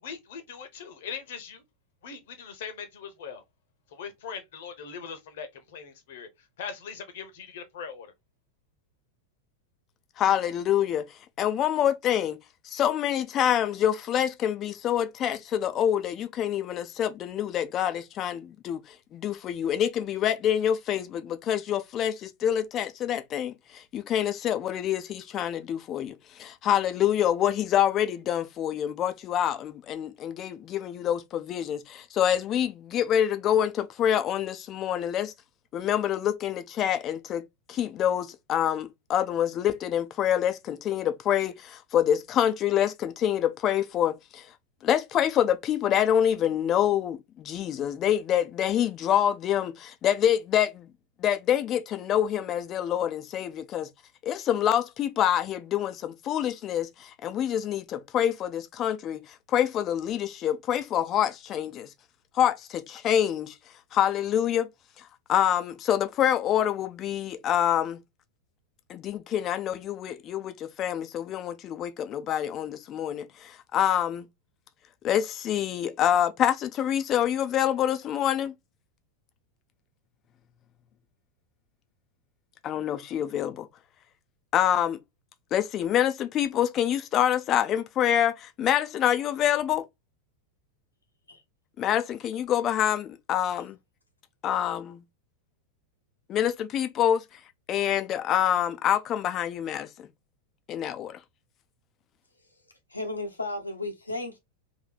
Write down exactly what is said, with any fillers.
we we do it too. It ain't just you. We we do the same thing too as well. So we're praying the Lord delivers us from that complaining spirit. Pastor Lisa, I'm going to give it to you to get a prayer order. Hallelujah. And one more thing. So many times your flesh can be so attached to the old that you can't even accept the new that God is trying to do, do for you. And it can be right there in your face, but because your flesh is still attached to that thing, you can't accept what it is he's trying to do for you. Hallelujah. Or what he's already done for you and brought you out and, and, and gave given you those provisions. So as we get ready to go into prayer on this morning, let's remember to look in the chat and to keep those um, other ones lifted in prayer. Let's continue to pray for this country. Let's continue to pray for, let's pray for the people that don't even know Jesus. They that that he draw them, that they that that they get to know him as their Lord and Savior, because it's some lost people out here doing some foolishness, and we just need to pray for this country, pray for the leadership, pray for hearts changes, hearts to change. Hallelujah. Um, so the prayer order will be, um, Deacon, I know you with you're with your family, so we don't want you to wake up nobody on this morning. Um, let's see, uh, Pastor Teresa, are you available this morning? I don't know if she's available. Um, let's see, Minister Peoples, can you start us out in prayer? Madison, are you available? Madison, can you go behind um, um, Minister Peoples, and um, I'll come behind you, Madison, in that order. Heavenly Father, we thank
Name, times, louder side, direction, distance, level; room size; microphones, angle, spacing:
voice 1, 0.0-1.6 2.0-3.4 3.9-6.3 6.6-8.1, left 6 dB, 55° left, 1.1 m, -40 dB
voice 2, 10.2-11.1 11.4-12.4 12.6-18.8 19.1-35.3 35.7-44.4 44.8-50.9 51.2-53.9 54.2-61.9 62.3-63.5 63.9-64.7 65.3-68.0 68.9-74.3 75.0-78.5 82.6-83.7 84.5-85.0 85.5-89.9 91.8-93.8 94.4-95.0 96.3-97.2 97.7-99.9 100.7-101.2, left 10 dB, 30° left, 0.6 m, -26 dB
voice 3, 102.9-104.4, left 2 dB, 80° left, 1.3 m, -33 dB
3.1 x 3.0 x 3.9 m
figure-of-eight pair, 90°, 0 cm